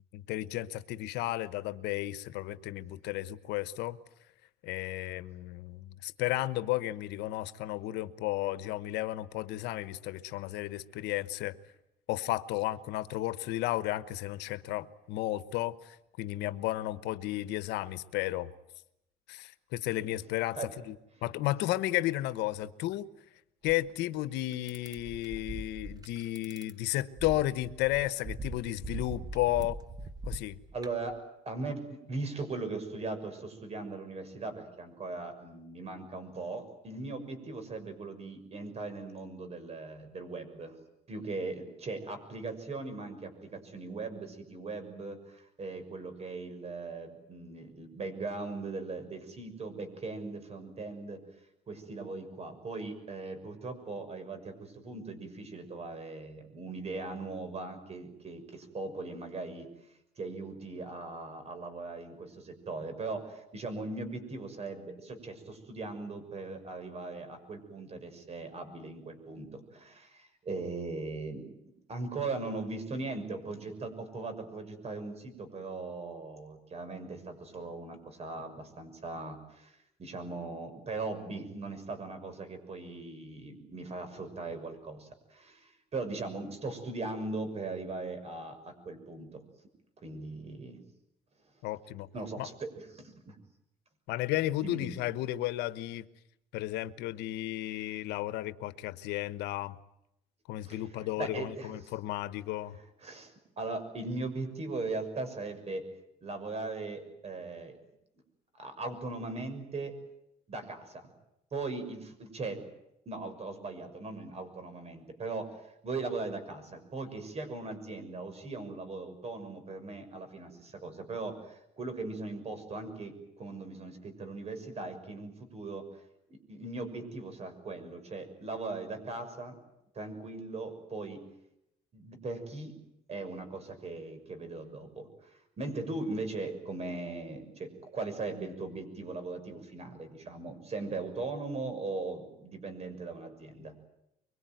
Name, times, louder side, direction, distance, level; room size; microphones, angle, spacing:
voice 1, 0.1-4.0 4.6-11.6 12.1-18.5 19.3-20.6 20.9-21.0 21.2-23.1 23.6-29.8 30.3-30.6 91.6-92.1 92.4-92.5 94.1-96.1 96.5-99.8 100.5-102.8, left 15 dB, 90° left, 1.1 m, -33 dB
sound 1, 23.7-23.9 24.5-26.7 27.2-31.1, right 2 dB, 25° right, 1.5 m, -41 dB
voice 2, 30.7-31.1 31.4-31.8 32.1-40.8 41.1-51.2 51.7-59.7 60.2-71.5 71.9-89.4 90.0-90.8 92.1-93.4 94.6-95.0 100.6-101.7 103.0-105.8 106.2-107.8 108.6-110.0 110.5-111.1 111.5-112.6 113.0-125.9 126.3-129.6 129.9-131.2 131.9-132.8 133.1-143.7, right 3 dB, 40° right, 6.5 m, -39 dB
23.5 x 23.5 x 9.3 m
cardioid pair, 110°, 17 cm